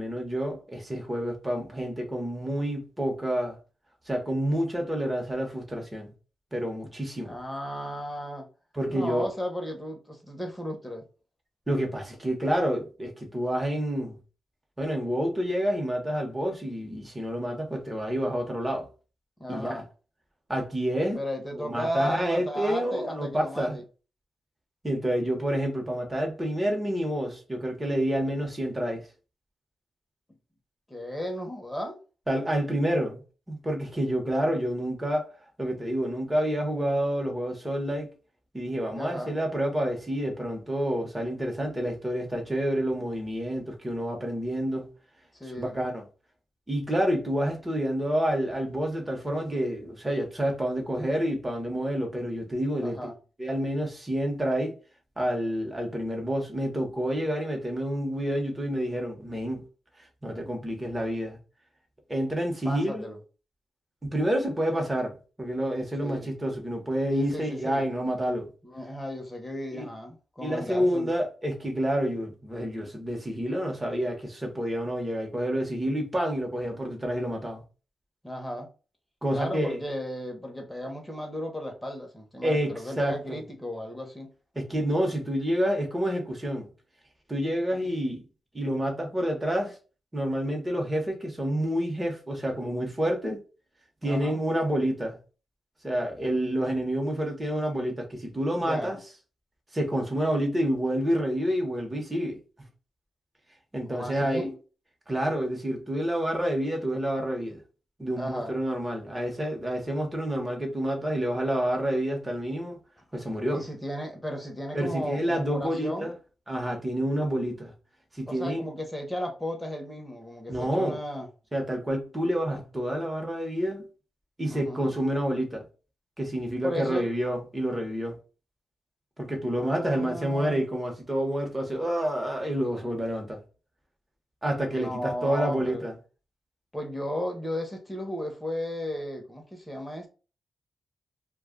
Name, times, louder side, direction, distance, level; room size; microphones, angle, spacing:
voice 1, 0.0-3.6 4.1-6.1 6.5-7.4 8.7-9.3 11.7-14.2 14.8-18.9 19.5-19.8 20.5-21.2 21.6-23.8 24.8-29.0 32.3-35.3 35.6-38.1 38.5-44.9 45.6-46.1 46.7-53.1 53.4-54.7 55.2-59.6 60.2-61.4 62.1-63.1 64.0-68.5 69.7-69.9 70.4-77.6 79.2-79.8 82.4-83.4 84.5-86.7 87.3-88.2 88.5-89.8 90.1-93.4 94.0-95.2 95.8-99.0 99.7-102.4 103.7-104.5 105.1-107.6 108.0-112.8 113.1-113.6 114.7-116.1 116.5-117.7 118.1-118.7 120.5-121.0 121.5-123.8 124.4-125.6 126.2-128.2 129.2-133.4 134.4-135.9, equal, 15° right, 1.0 m, -28 dB
voice 2, 7.2-8.5 8.9-11.0 19.4-19.8 21.1-23.8 30.9-32.0 38.9-39.4 45.3-45.8 52.8-53.1 62.6-63.2 66.0-66.3 67.1-67.8 68.6-71.1 78.2-78.7 79.3-84.3 94.0-94.4 98.6-98.9 103.9-104.5 108.1-108.5 113.5-116.1 118.3-121.3 124.5-124.9 126.6-127.1 129.6-130.6 134.7-135.8 136.7-140.1, equal, 10° left, 0.9 m, -35 dB
2.3 x 2.3 x 3.6 m
cardioid pair, 90°, 0 cm